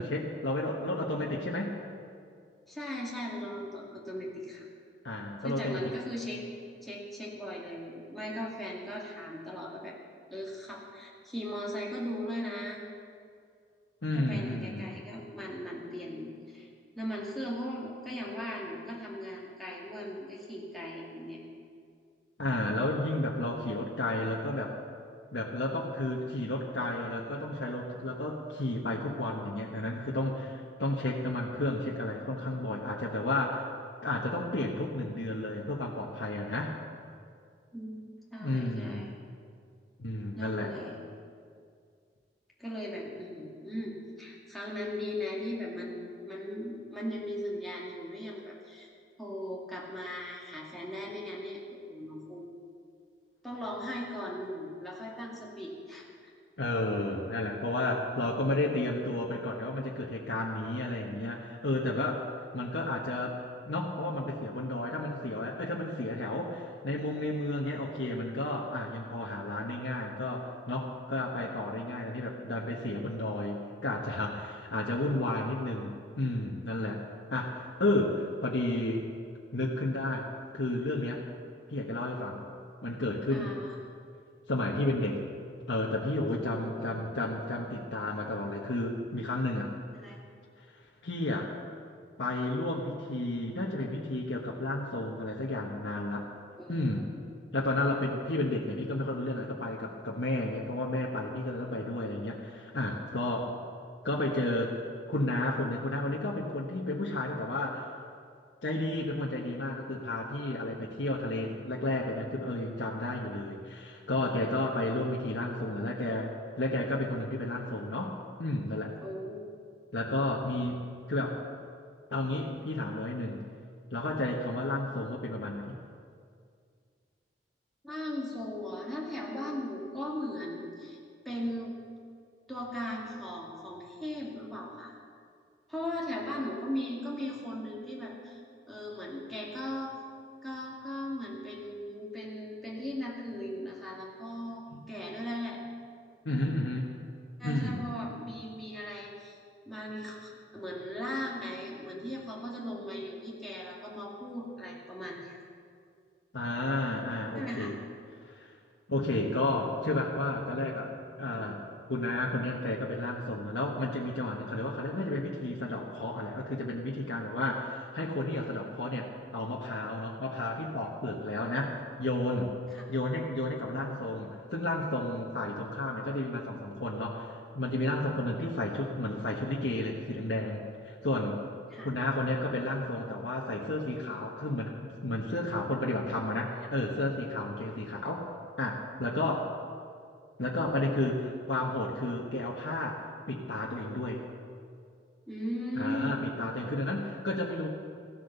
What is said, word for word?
เช็คเราไว้รถรถออโตเมติกใช่ไหมใช่ใช่เป็นรถออโตเมติกค่ะอ่าถ้ารถออโตเมติกคือจากนั้นก็คือเช็คเช็คเช็คบ่อยเลยไม่ก็แฟนก็ถามตลอดว่าแบบเออขับขี่มอเตอร์ไซค์ก็ดูด้วยนะอืมจะไปไหนไกอืมลๆก็หมันหมันเปลี่ยนน้ำมันเครื่องเพราะว่าก็ยังว่าอยู่มันก็ทำงานไกลด้วยมันก็ขี่ไกลแบบเนี้ยอ่าแล้วยิ่งแบบเราขี่รถไกลแล้วก็แบบแบบแล้วต้องคือขี่รถไกลแล้วก็ต้องใช้รถแล้วก็ขี่ไปทุกวันอย่างเงี้ยดังนั้นคือต้องต้องเช็คน้ำมันเครื่องเช็คอะไรค่อนข้างบ่อยอาจจะแบบว่าอาจจะต้องเปลี่ยนทุกหนึ่งเดือนเลยเพื่อความปลอดภัยอะนะอืมใช่อืใช่มอืมนั่นแหละ นั่นแหละ ก็เลยแบบอือหือครั้งนั้นดีนะที่แบบมันมันมันยังมีสัญญาณอยู่ไม่ยังแบบโทรกลับมาหาแฟนได้ไม่งั้นเนี่ยโอ้โหหนูคงต้องร้องไห้ก่อนหนึ่งแล้วค่อยตั้งสติเออนั่นแหละเพราะว่าเราก็ไม่ได้เตรียมตัวไปก่อนไงว่ามันจะเกิดเหตุการณ์นี้อะไรอย่างเงี้ยเออแต่ว่ามันก็อาจจะเนาะเพราะว่ามันไปเสียบนดอยถ้ามันเสียเอ้ยถ้ามันเสียแถวในมงในเมืองเงี้ยโอเคมันก็อ่ะยังพอหาร้านได้ง่ายก็เนาะก็ไปต่อได้ง่ายแต่นี่แบบดันไปเสียบนดอยก็อาจจะอาจจะวุ่นวายนิดนึงอืมนั่นแหละอ่ะเออพอดีนึกขึ้นได้คือเรื่องเนี้ยพี่อยากจะเล่าให้ฟังมันเกิดขึ้อ่นาสมัยพี่เป็นเด็ก เออแต่พี่โอ้ยจำจำจำจำติดตามมาตลอดเลยคือมีครั้งหนึ่งอ่ะอะไรพี่อ่ะไปร่วมพิธีน่าจะเป็นพิธีเกี่ยวกับร่างทรงอะไรสักอย่างนานละโอ้อืมแล้วตอนนั้นเราเป็นพี่เป็นเด็กไงพี่ก็ไม่ค่อยรู้เรื่องอะไรก็ไปกับกับแม่อย่างเงี้ยเพราะว่าแม่ไปพี่ก็เลยต้องไปด้วยอะไรเงี้ยอ่ะก็ก็ไปเจอคุณน้าคนหนึ่งคุณน้าคนนี้ก็เป็นคนที่เป็นผู้ชายนะแต่ว่าใจดีเป็นคนใจดีมากก็คือพาพี่อะไรไปเที่ยวทะเลแรกๆเลยนะคือเออยังจำได้อยู่เลย ก็แกก็ไปร่วมพิธีร่างทรงแหละแล้วแกและแกก็เป็นคนหนึ่งที่เป็นร่างทรงเนาะอืมนั่นแหละโอ้แล้วก็มีคือแบบเอางี้พี่ถามร้อยหนึ่งเราเข้าใจคำว่าร่างทรงว่าเป็นประมาณไหนร่างทรงเหรอถ้าแถวบ้านหนูก็เหมือนเป็นตัวกลางของของเทพหรือเปล่าคะ เพราะว่าแถวบ้านหนูก็มีก็มีคนหนึ่งที่แบบเออเหมือนแกก็ก็ก็เหมือนเป็นเป็นเป็นที่นับถืออยู่นะคะแล้วก็แก่ด้วยแหละแหละอืมอหืมออือหือใช่อืมใช่เพราะว่ามีมีอะไรบางทีเหมือนร่างไงเหมือนเทพเขาก็จะลงมาอยู่ที่แกแล้วก็มาพูดอะไรประมาณเนี้ยค่ะอ่าอ่าโอเค นั่นแหละค่ะโอเคก็เชื่อป่ะว่าตอนแรกอ่ะอ่าคุณน้าคนเนี้ยแกก็เป็นร่างทรงนะแล้วมันจะมีจังหวะหนึ่งเขาเรียกว่าเขาเรียกน่าจะเป็นพิธีสะเดาะเคราะห์อะไรก็คือจะเป็นวิธีการแบบว่าให้คนที่อยากสะเดาะเคราะห์เนี่ยเอามะพร้าวเนาะมะพร้าวที่ปอกเปลือกแล้วนะโยนโยค่ะนให้โยนให้กับร่างทรงซึ่งร่างทรงฝ่ายตรงข้ามเนี่ยก็จะมีมาสองสามคนเนาะมันจะมีร่างทรงคนหนึ่งที่ใส่ชุดเหมือนใส่ชุดลิเกเลยสีแดงๆส่วนคุณน้าค่ะคนเนี้ยก็เป็นร่างทรงแต่ว่าใส่เสื้อสีขาวคือเหมือนเหมือนเสื้อขาวคนปฏิบัติธรรมอะนะเออเสื้อสีขาวกางเกงสีขาว อ่ะแล้วก็แล้วก็ประเด็นคือความโหดคือแกเอาผ้าปิดตาตัวเองด้วยอือ่าปิดมตาตัวเองคือดังนั้นก็จะไม่รู้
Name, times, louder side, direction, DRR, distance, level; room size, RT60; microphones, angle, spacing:
voice 1, 0.0-1.7 5.0-5.8 14.0-15.0 22.4-24.7 25.3-33.7 34.0-36.7 38.4-39.1 40.0-40.8 56.6-62.2 62.5-63.4 63.7-77.0 77.3-79.1 79.5-80.3 80.5-81.2 81.7-82.4 82.8-83.5 84.5-85.2 85.7-89.7 90.7-91.5 92.2-96.2 96.7-97.1 97.5-103.6 104.0-104.7 105.1-107.9 108.6-116.3 116.6-118.9 119.9-120.8 121.1-121.4 122.1-123.4 123.9-125.8 144.7-144.8 146.2-146.9 147.4-147.8 156.3-157.7 158.3-158.5 158.9-160.9 161.2-161.6 161.9-172.5 172.9-181.4 181.8-188.3 188.6-189.6 190.4-194.2 195.8-197.7, left 2 dB, 85° left, -2 dB, 1.3 m, -32 dB
voice 2, 2.7-4.7 5.4-6.4 6.8-9.9 10.3-12.8 14.1-16.7 17.0-21.4 37.7-38.0 38.3-39.1 40.3-41.0 42.6-48.9 49.2-51.6 51.9-52.5 53.4-56.1 83.3-83.8 86.3-86.9 89.9-90.2 96.6-97.2 119.0-119.5 127.8-131.0 131.2-131.8 132.5-134.9 135.7-138.4 138.7-140.0 140.4-145.6 147.4-149.4 149.7-155.4 157.3-157.7 181.7-181.9 195.3-196.2, left 1 dB, ahead, -5 dB, 2.3 m, -38 dB
15.5 x 12.0 x 6.8 m, 2.2 s
head